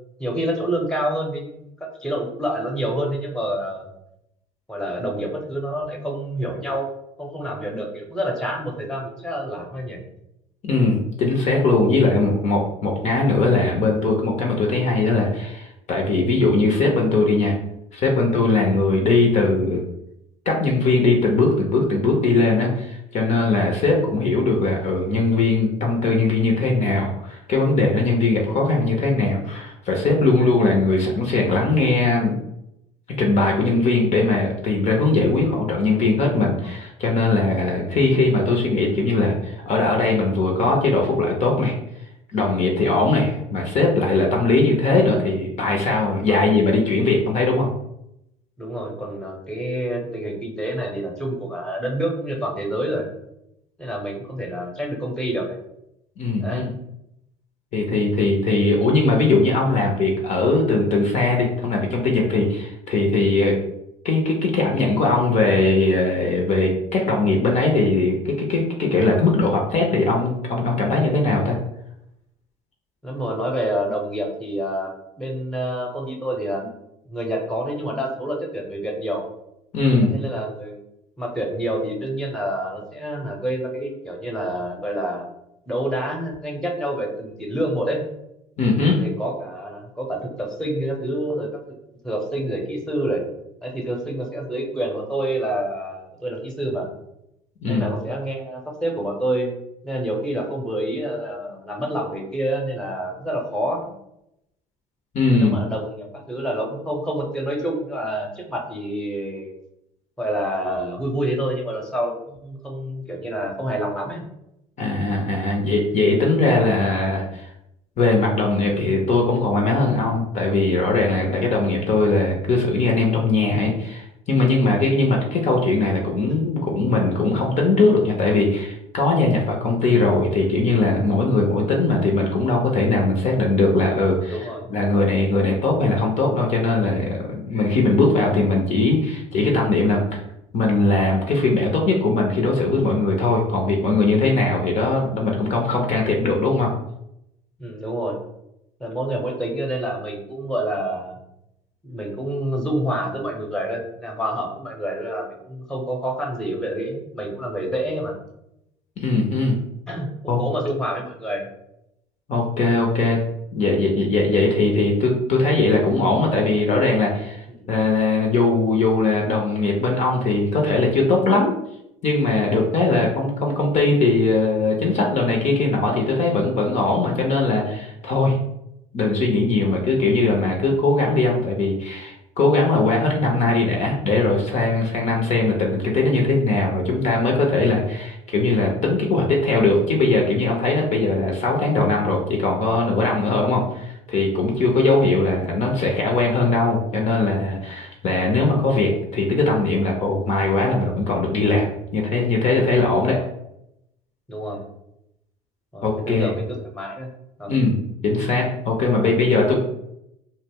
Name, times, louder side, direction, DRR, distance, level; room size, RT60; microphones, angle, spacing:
voice 1, 0.2-3.9 4.7-6.9 7.2-10.0 46.3-46.5 48.6-53.0 53.8-55.6 56.4-56.7 73.0-76.7 77.1-79.2 80.0-80.7 81.2-85.2 85.7-88.0 88.9-91.8 92.0-93.2 93.6-96.9 97.7-99.5 99.8-103.9 105.3-109.5 110.2-114.2 124.6-124.8 134.3-134.7 147.6-148.2 148.8-151.1 151.8-158.1 159.9-161.5 167.5-167.7 179.6-179.8 194.6-194.7 202.9-203.3 204.3-204.6 205.7-206.4 206.7-207.1 207.4-207.5, right 1 dB, 5° left, 0 dB, 0.8 m, -27 dB
voice 2, 10.6-17.5 17.9-19.8 20.5-32.4 33.1-41.8 42.3-47.7 56.2-56.7 57.7-63.6 64.0-71.6 79.7-80.1 88.6-89.0 97.6-97.9 105.1-105.6 114.8-117.5 118.0-140.2 140.5-146.7 159.0-159.6 160.3-160.4 162.3-163.2 163.5-167.4 167.7-171.5 172.0-178.4 178.9-203.2 205.8-206.3 207.5-209.6, left 3 dB, 45° left, 1 dB, 0.6 m, -20 dB
2.1 x 2.0 x 3.5 m, 0.80 s
hypercardioid pair, 75°, 17 cm